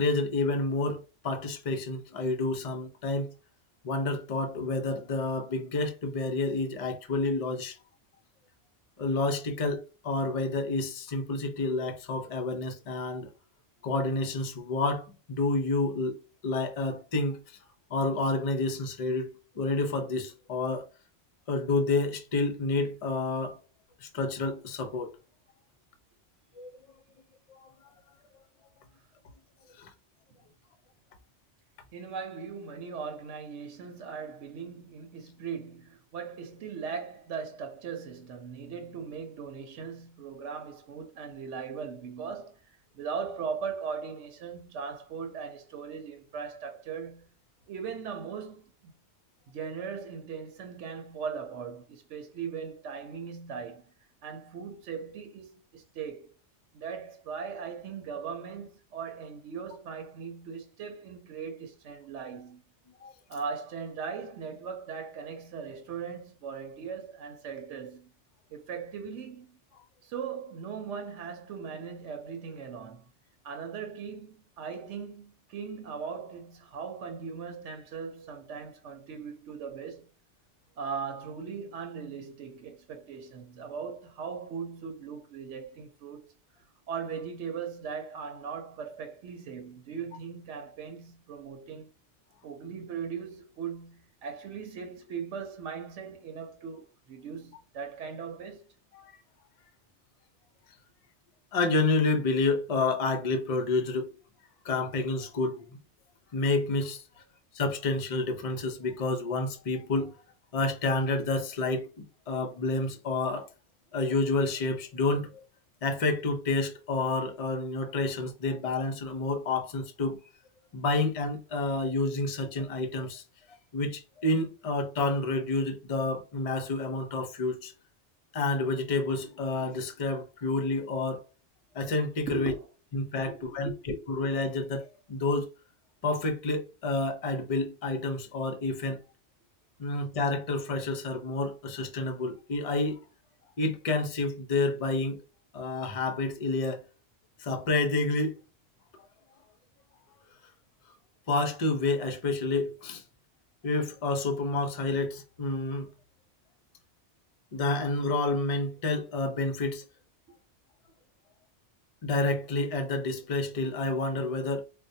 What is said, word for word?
raised even more participation. I do sometimes wonder thought whether the biggest barrier is actually logis- logistical or whether it's simplicity lacks of awareness and coordinations. What do you like uh, think are organizations ready ready for this, or uh, do they still need uh, structural support? In my view, many organizations are willing in spirit, but still lack the structure system needed to make donations program smooth and reliable. Because without proper coordination, transport, and storage infrastructure, even the most generous intention can fall apart, especially when timing is tight and food safety is stake. That's why I think governments or N G Os might need to step in, create standardized, uh, standardized network that connects the restaurants, volunteers, and shelters effectively, so no one has to manage everything alone. Another key I thinking about it's how consumers themselves sometimes contribute to the best uh, truly unrealistic expectations about how food should look, rejecting fruits or vegetables that are not perfectly safe. Do you think campaigns promoting locally produced food actually shapes people's mindset enough to reduce that kind of waste? I genuinely believe uh, agri produced campaigns could make me s- substantial differences because once people uh, standard the slight uh, blames or uh, usual shapes don't affect to taste or uh, nutrition, they balance more options to buying and uh, using such an items, which in uh, turn reduce the massive amount of fruits and vegetables uh, described purely or authentic rich. In fact, when people realize that those perfectly uh, edible items or even mm, character freshers are more sustainable, I I- it can shift their buying uh, habits in a surprisingly positive way, especially if a supermarket highlights mm, the environmental uh, benefits directly at the display. Still, I wonder whether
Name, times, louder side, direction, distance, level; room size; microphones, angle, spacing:
voice 1, 0.0-3.3 3.8-7.7 9.0-13.3 13.8-17.6 17.9-20.9 21.5-23.6 24.0-25.1 26.6-26.7 27.5-27.6 29.8-29.9 63.0-63.1 101.5-104.1 104.6-105.8 106.3-107.0 107.5-110.2 110.5-113.5 113.9-115.4 115.8-120.2 120.7-123.2 123.7-127.7 128.3-131.3 131.7-132.5 132.9-135.5 136.0-139.0 139.8-143.0 143.6-145.2 145.5-146.8 147.4-148.4 151.3-153.0 153.6-155.9 157.5-159.9 162.0-164.6, left 2 dB, 40° left, 0.6 m, -29 dB
voice 2, 31.9-47.3 47.7-49.0 49.5-53.9 54.2-56.3 56.7-62.6 63.3-68.1 68.5-69.6 70.0-73.1 73.4-80.1 80.8-86.3 86.9-91.9 92.4-98.7 132.3-132.7 133.2-134.0, right 6 dB, 90° right, 1.0 m, -39 dB
4.3 x 2.1 x 2.7 m
omnidirectional pair, 1.2 m